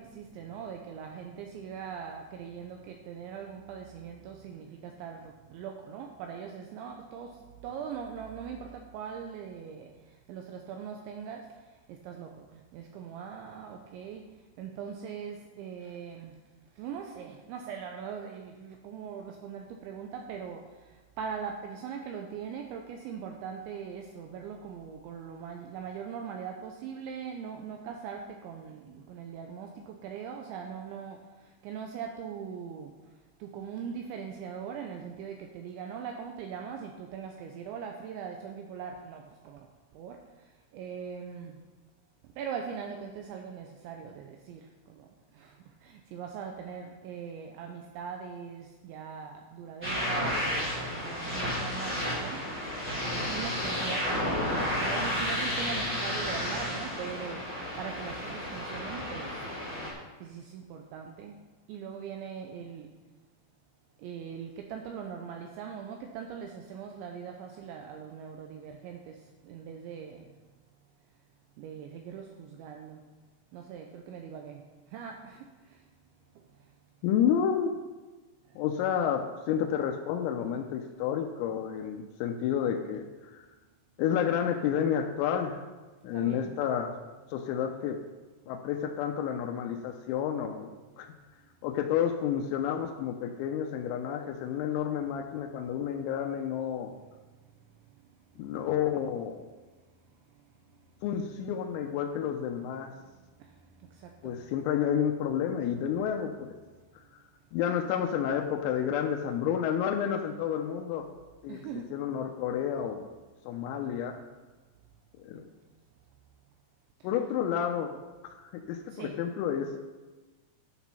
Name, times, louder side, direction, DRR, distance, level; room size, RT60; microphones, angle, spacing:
voice 1, 0.0-9.9 10.3-11.5 11.9-14.3 14.6-16.4 16.8-32.9 33.4-39.7 39.9-40.2 40.7-41.6 42.4-52.4 53.0-57.5 57.8-59.4 60.2-61.4 61.7-62.9 64.0-69.2 69.4-70.3 71.6-73.0 73.5-74.6 74.9-75.4 75.7-75.8 86.1-86.5 103.0-103.1 103.4-104.4 111.5-111.9 115.4-115.5 118.9-119.2, right 7 dB, 80° right, 3 dB, 2.7 m, -41 dB
sound 1, 49.8-59.9, left 1 dB, 5° right, 2.6 m, -32 dB
voice 2, 77.0-77.8 78.6-83.4 84.0-85.6 86.0-87.0 87.3-88.0 88.5-90.7 91.0-91.1 91.6-96.9 98.4-99.5 101.0-102.9 104.2-106.6 107.5-111.1 111.4-111.6 111.9-113.1 113.5-114.2 115.2-115.5 117.0-118.0 118.4-119.8, left 8 dB, 90° left, 3 dB, 3.4 m, -30 dB
11.0 x 6.1 x 5.6 m, 1.3 s
omnidirectional pair, 5.9 m